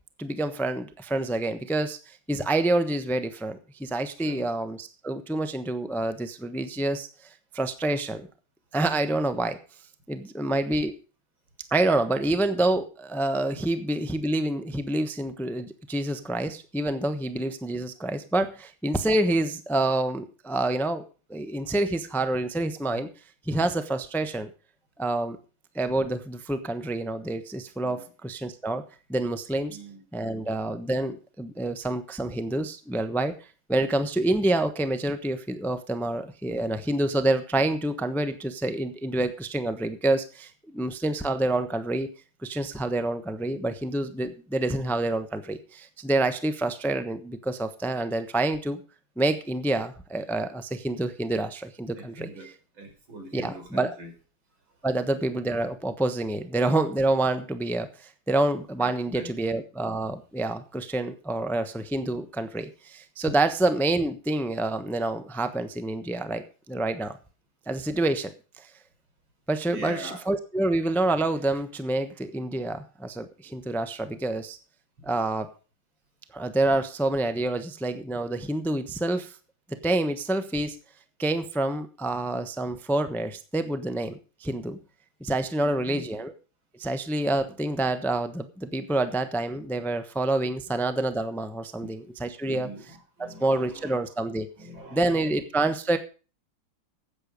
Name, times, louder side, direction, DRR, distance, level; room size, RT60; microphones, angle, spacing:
voice 1, 0.2-7.1 7.5-8.3 8.7-9.6 10.1-10.9 11.7-21.0 21.3-23.1 23.5-24.5 25.0-25.4 25.7-28.8 29.1-29.8 30.1-33.3 33.7-42.1 42.4-48.8 49.2-52.3 53.3-54.0 54.8-67.2 67.7-68.7 69.5-74.6 75.0-75.5 76.3-79.4 79.7-80.8 81.2-84.8 85.2-86.3 86.8-92.7 93.2-94.5 94.9-96.0, right 2 dB, ahead, 10 dB, 0.7 m, -27 dB
voice 2, 29.7-30.5 52.0-54.1 58.8-59.3 69.7-70.2 85.6-86.0 92.0-94.0 94.6-95.4, right 1 dB, 85° right, 4 dB, 5.0 m, -43 dB
14.0 x 9.0 x 5.2 m, 0.35 s
omnidirectional pair, 2.1 m